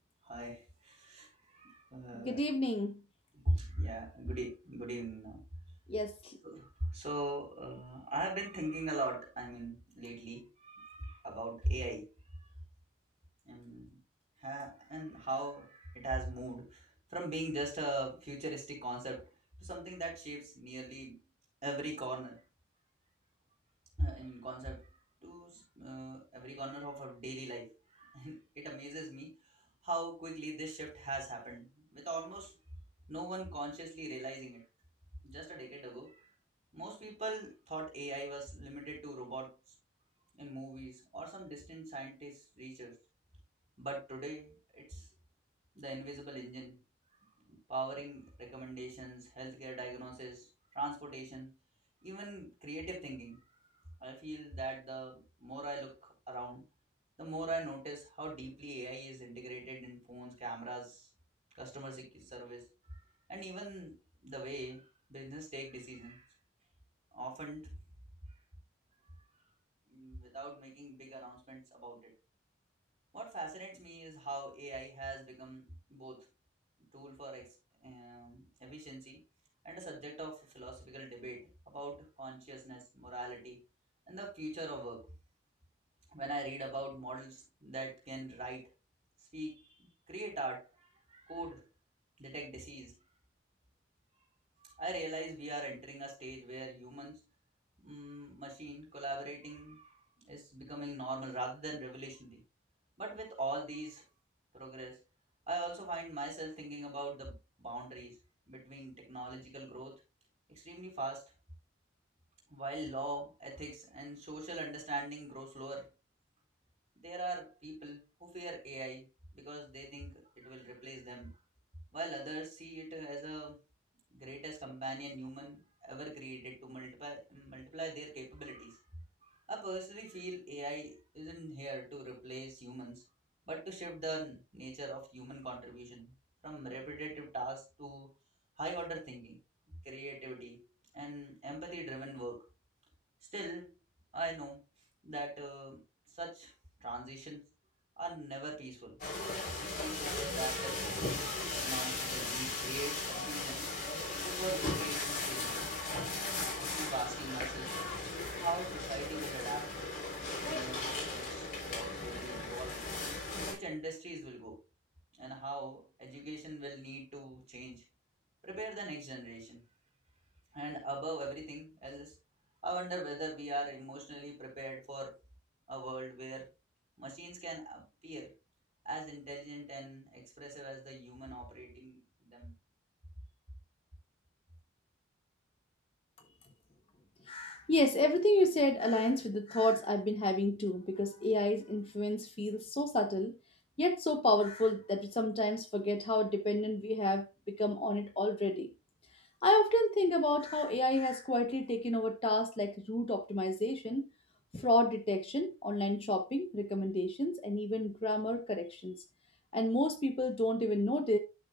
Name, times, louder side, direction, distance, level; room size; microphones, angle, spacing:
voice 1, 0.2-2.5 3.3-5.4 6.4-12.1 13.4-14.0 14.4-19.3 19.6-21.2 21.6-22.4 24.0-24.9 25.2-29.4 29.8-32.5 33.1-34.6 35.2-36.3 36.7-39.5 40.3-43.0 43.8-45.0 45.7-46.8 47.5-50.5 50.7-51.5 52.0-53.7 54.0-56.6 57.2-61.1 61.6-63.0 63.3-66.3 67.1-67.7 69.9-72.1 73.1-76.2 76.9-77.5 77.8-79.2 79.6-83.6 84.1-85.1 86.1-88.7 89.3-91.6 92.2-93.0 94.6-97.2 97.8-102.4 103.0-104.0 104.5-105.0 105.5-108.2 108.5-110.0 110.5-111.2 112.5-115.9 117.0-119.1 119.3-121.3 121.9-123.6 124.1-128.8 129.2-133.0 133.5-136.1 136.4-138.1 138.6-139.4 139.8-140.6 140.9-142.4 143.3-143.7 144.1-144.6 145.0-145.8 146.2-146.5 146.8-147.5 148.0-149.0 149.6-153.7 154.2-155.7 156.6-157.7 158.4-159.8 160.3-162.8 163.5-164.6 165.2-167.8 168.4-169.6 170.5-172.1 172.6-175.1 175.7-176.5 177.0-178.3 178.8-182.5, right 2 dB, 35° right, 4.1 m, -42 dB
voice 2, 2.2-3.0 5.9-6.4 187.3-193.4 193.8-198.7 199.4-204.1 204.5-209.0 209.5-211.2, left 1 dB, 30° left, 0.8 m, -30 dB
sound 1, 149.0-163.5, left 2 dB, 50° left, 3.7 m, -37 dB
11.5 x 6.8 x 2.3 m
head